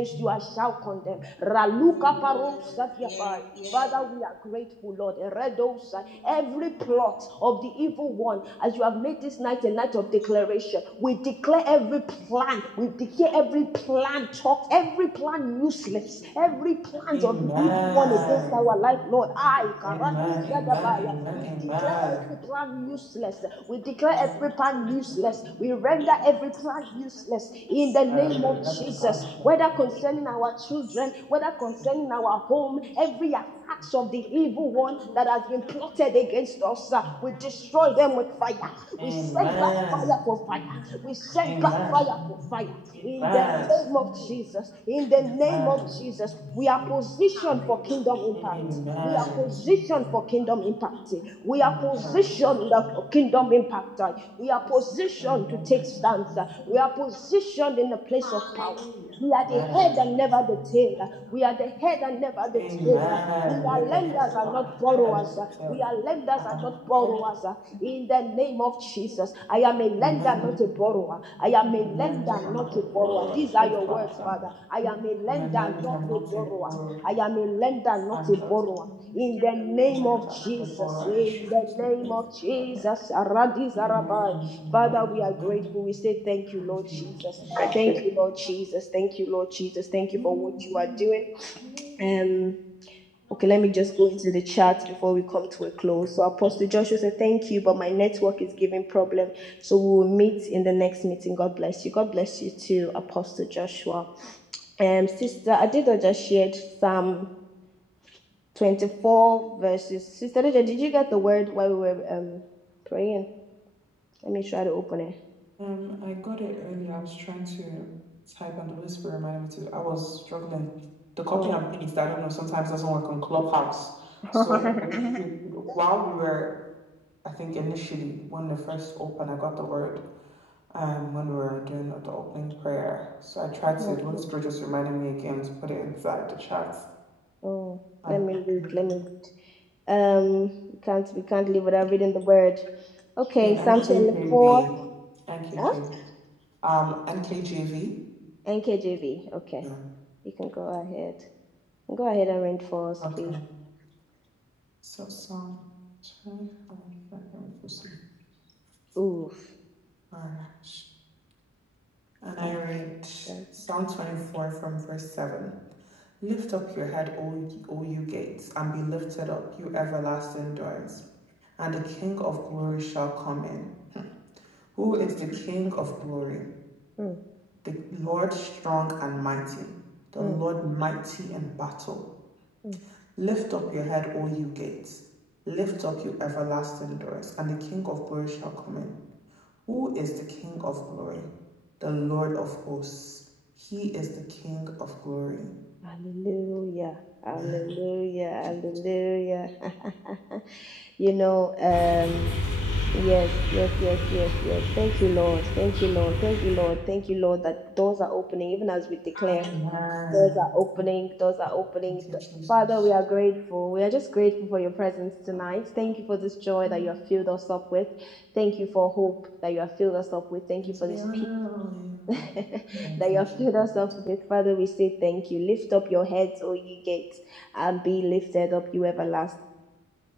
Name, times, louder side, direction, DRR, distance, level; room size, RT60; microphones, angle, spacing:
voice 1, 0.0-3.4 3.7-22.2 22.5-40.8 41.0-42.2 42.5-42.7 43.0-48.6 49.0-58.7 59.2-63.2 63.5-72.7 72.9-76.7 77.0-78.9 79.1-91.6 92.0-92.6 92.8-93.0 93.4-104.4 104.8-107.3 108.6-112.4 112.9-113.3 114.2-115.2 121.3-121.6 124.2-125.3 125.7-125.8 133.8-134.0 137.4-137.8 138.1-139.1 139.4-139.6 139.9-140.5 140.8-144.7 145.6-145.8 148.5-149.7 150.4-151.1 151.9-153.4 159.0-159.5 162.4-162.6 163.3-163.5 174.9-175.0 177.0-177.2 180.2-180.4 182.6-182.8 195.8-197.0 197.2-202.3 202.9-209.5 210.1-212.0 212.5-219.2 219.4-221.3 222.1-229.3, equal, ahead, 6 dB, 0.4 m, -25 dB
voice 2, 1.8-4.0 6.0-6.8 8.1-8.2 9.5-9.7 10.2-10.3 12.3-13.2 15.9-16.6 17.8-19.6 20.5-22.1 22.7-24.0 24.4-26.4 26.9-29.5 29.8-30.3 30.9-32.1 32.7-33.1 33.5-33.8 34.2-35.3 35.6-36.0 36.4-37.0 37.3-38.2 38.6-38.7 39.1-39.4 39.7-40.2 40.5-41.4 42.1-43.3 43.6-43.7 44.0-44.5 44.9-45.1 45.8-46.7 47.3-48.2 48.5-50.5 50.9-51.3 52.0-53.0 54.1-54.8 55.2-55.6 55.9-56.9 58.2-59.3 59.6-59.9 60.2-60.7 61.2-61.3 61.9-62.0 63.3-64.7 65.7-66.2 66.6-66.9 67.3-67.4 67.7-68.0 69.1-69.6 70.1-71.2 71.5-71.6 72.3-73.4 74.8-75.0 75.5-75.8 76.2-77.2 78.8-81.2 81.6-82.2 82.7-82.8 83.7-84.6 85.4-86.2 86.5-87.6 90.2-90.3 90.6-91.1 91.6-91.7 93.2-93.6 95.1-95.3 95.7-96.1 96.4-96.6 209.1-210.5 210.8-210.9, left 3 dB, 45° left, 4 dB, 1.0 m, -42 dB
voice 3, 17.1-18.6 19.8-22.3 24.1-24.3 28.1-28.7 29.0-29.2 39.0-40.1 41.4-42.0 43.0-43.7 45.5-45.8 48.3-49.4 51.6-51.8 52.0-52.2 55.2-55.8 59.5-59.9 62.5-64.2 64.4-64.5 65.0-65.2 65.6-65.8 66.5-66.6 67.0-67.1 70.0-70.5 71.7-74.4 75.3-77.0 78.1-78.5 79.9-81.4 82.0-82.1 82.6-82.7 83.8-85.0 85.4-85.6 86.6-87.1 87.4-87.5 90.2-91.0 91.6-92.1 115.6-117.9 118.4-120.7 121.2-126.5 127.2-129.9 130.3-130.4 130.7-136.7 138.0-138.2 138.6-138.7 143.4-144.7 145.3-146.0 146.6-147.9 149.6-149.8 153.0-153.5 154.8-155.6 156.0-157.8 160.1-160.8 162.2-165.5 166.0-171.0 171.6-173.6 173.9-174.0 174.8-176.4 177.6-179.7 180.1-182.0 182.8-185.0 185.5-188.9 189.7-191.3 191.8-193.2 193.6-195.5 197.3-197.6 198.4-198.5 209.3-210.3 211.9-212.0 212.3-212.5 215.3-215.5 216.6-216.9 218.5-218.6 220.6-222.2 222.7-223.4, right 1 dB, 20° right, 0 dB, 2.0 m, -31 dB
sound 1, 201.7-206.7, left 2 dB, 90° left, 2.7 m, -27 dB
13.0 x 5.7 x 4.9 m, 1.1 s
cardioid pair, 50°, 30 cm